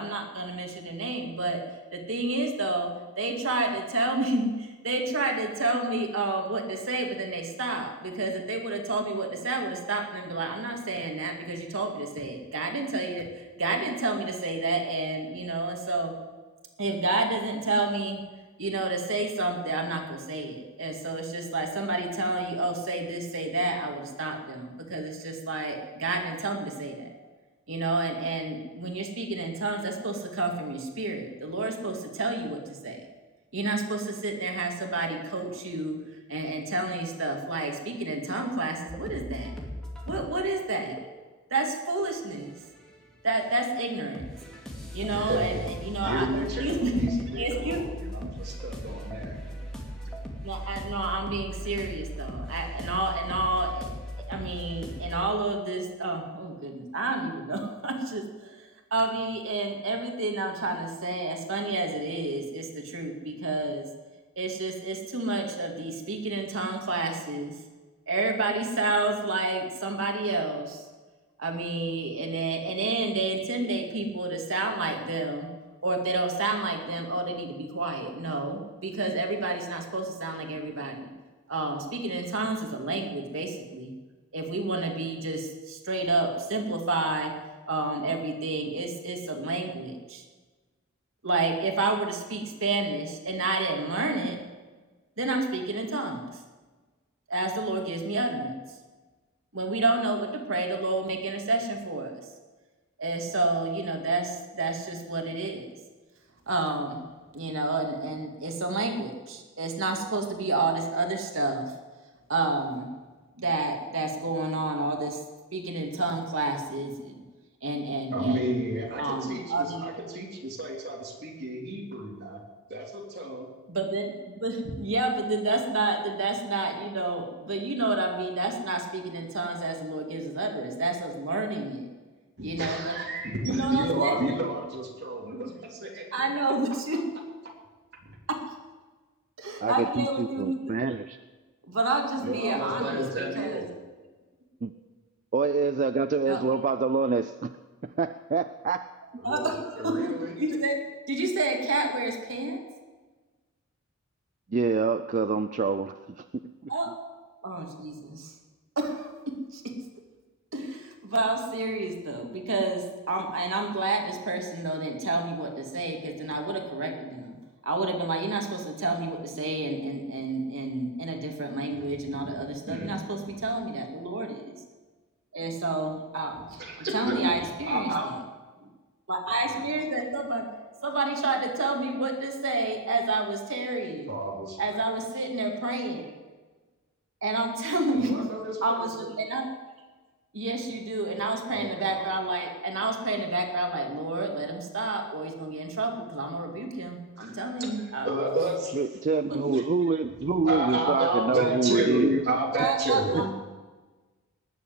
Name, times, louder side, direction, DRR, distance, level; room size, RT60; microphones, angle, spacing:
voice 1, 0.0-1.6 1.9-16.1 16.8-18.2 18.6-27.1 27.7-33.0 33.5-36.0 36.3-39.5 40.1-41.0 41.5-42.6 43.2-44.2 44.9-47.8 50.4-54.0 54.3-63.9 64.4-67.6 68.1-70.8 71.4-75.5 75.8-81.1 81.5-83.9 84.3-87.4 87.7-90.2 91.2-94.4 95.2-96.3 97.3-98.5 99.5-102.2 103.0-105.7 106.5-107.0 107.3-111.7 112.3-112.9 113.4-115.2 115.5-117.1 117.6-118.5 119.0-119.8 123.7-131.9 132.4-133.0 133.4-134.1 135.3-135.4 136.1-137.1 138.3-138.5 139.4-140.8 141.7-143.7 146.3-146.4 149.2-152.6 156.7-157.0 157.4-158.3 158.8-159.8 160.5-167.4 167.6-174.6 175.3-176.6 176.9-177.9 179.1-180.5 180.8-184.1 184.6-186.2 187.2-188.2 188.6-189.6 190.3-198.1 199.3-199.4 200.4-200.6 202.6-203.3, right 2 dB, 75° right, 4 dB, 2.2 m, -29 dB
sound 1, 38.9-40.3 41.0-41.3 42.0-43.0 43.2-55.3, equal, 5° left, 2.6 m, -38 dB
voice 2, 45.0-45.6 46.0-49.4 118.1-122.4 122.7-123.5 132.4-136.1 138.1-138.2 142.2-143.7 149.2-150.3 172.1-172.3 172.6-173.4 176.3-178.1 184.1-184.8 185.2-185.3 188.0-189.1 191.5-192.1 197.2-197.7 198.0-198.8 199.5-199.6 200.5-203.3, right 1 dB, 55° right, -1 dB, 3.5 m, -31 dB
voice 3, 139.6-141.2 144.6-144.7 145.3-147.6 147.8-148.9 154.5-156.2 198.7-202.2 203.1-203.3, right 4 dB, 40° right, 12 dB, 0.4 m, -26 dB
19.5 x 7.2 x 9.4 m, 1.3 s
head